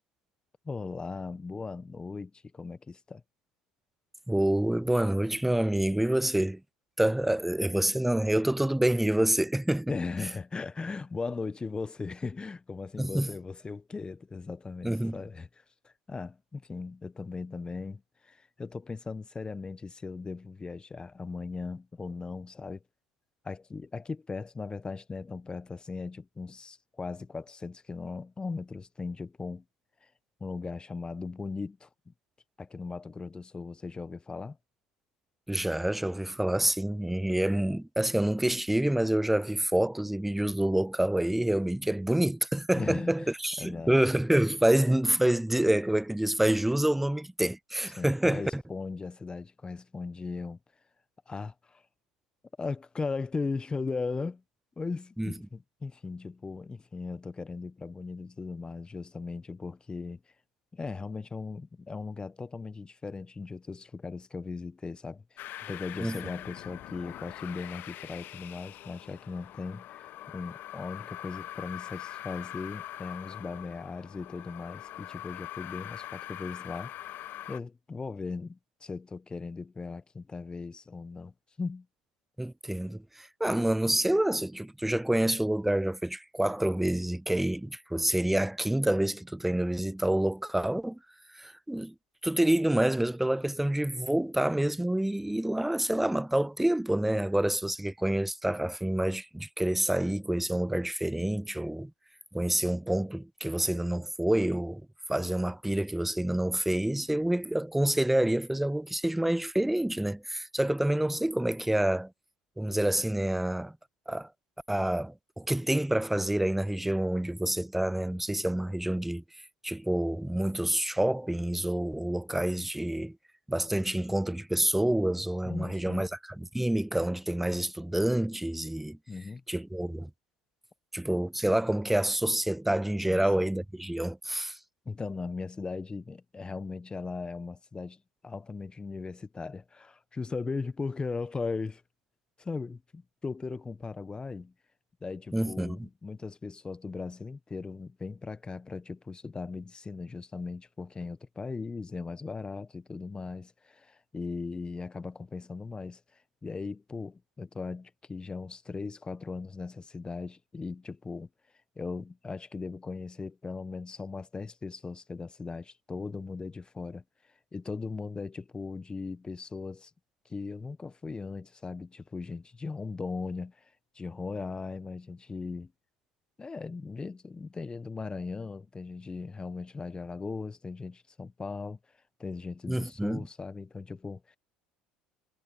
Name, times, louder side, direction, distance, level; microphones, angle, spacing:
voice 1, 0.6-3.2 9.9-15.5 15.8-22.8 23.4-29.6 30.4-32.1 32.6-34.6 42.7-43.3 43.6-44.0 48.0-50.6 51.3-51.8 52.6-54.4 54.8-60.2 60.7-65.2 65.6-81.9 125.4-126.1 129.1-129.4 133.0-133.4 134.8-141.8 142.4-144.5 145.0-156.0 156.4-161.3 161.8-167.0 167.5-169.9 170.3-173.7 173.9-175.7 176.4-181.8 182.2-184.4, left 4 dB, 20° left, 1.3 m, -38 dB
voice 2, 4.3-6.6 7.0-9.9 13.0-13.3 14.8-15.2 35.5-48.6 55.2-55.3 66.0-66.2 82.4-91.0 91.3-91.9 92.2-101.9 102.3-104.8 105.1-112.1 112.6-113.8 114.1-114.3 114.7-119.2 119.6-123.2 123.5-126.1 126.4-129.0 129.5-130.1 130.9-134.6 145.3-145.9 182.7-183.3, right 1 dB, 5° right, 0.3 m, -27 dB
sound 1, 65.4-77.6, left 14 dB, 55° left, 0.5 m, -43 dB
hypercardioid pair, 75°, 4 cm